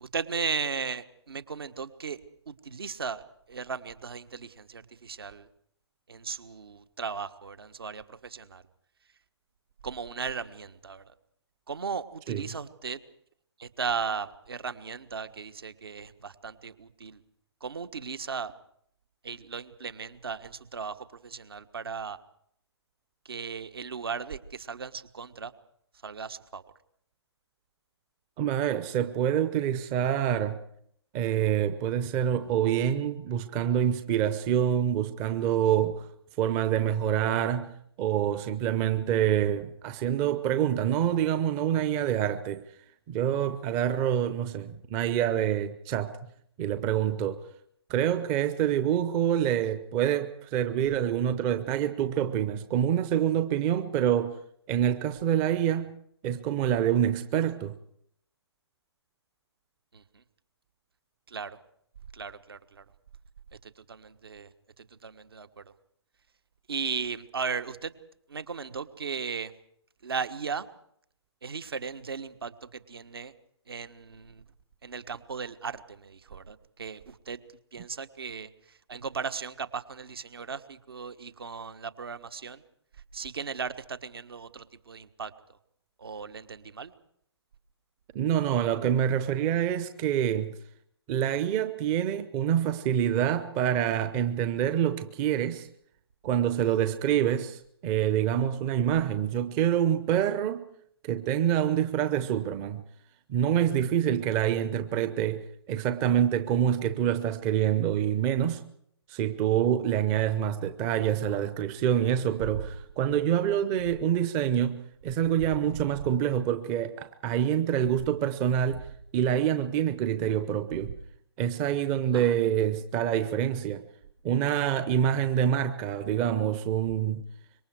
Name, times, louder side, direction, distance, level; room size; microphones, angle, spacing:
voice 1, 0.0-2.2 2.5-3.2 3.5-5.5 6.1-8.6 9.8-11.0 11.7-13.0 13.6-17.2 17.6-18.5 19.2-20.9 21.2-22.2 23.3-25.5 26.0-26.6 59.9-60.0 61.3-61.6 62.1-62.8 63.9-64.5 65.0-65.6 66.7-67.9 68.3-69.5 70.0-70.6 71.4-73.3 73.7-74.4 74.8-77.4 77.7-78.5 78.9-82.6 83.1-85.3 86.0-86.9 122.1-122.2, right 5 dB, 55° right, 1.5 m, -36 dB
voice 2, 28.4-30.6 31.1-36.1 36.4-37.7 38.0-42.6 43.1-46.2 46.6-47.4 47.9-54.4 54.7-55.9 56.2-57.7 88.1-90.5 91.1-95.7 96.2-100.6 101.0-102.8 103.3-108.6 109.1-118.9 119.1-120.9 121.4-123.8 124.2-127.3, right 10 dB, 20° right, 0.8 m, -26 dB
26.0 x 23.0 x 4.8 m
figure-of-eight pair, 135°, 15 cm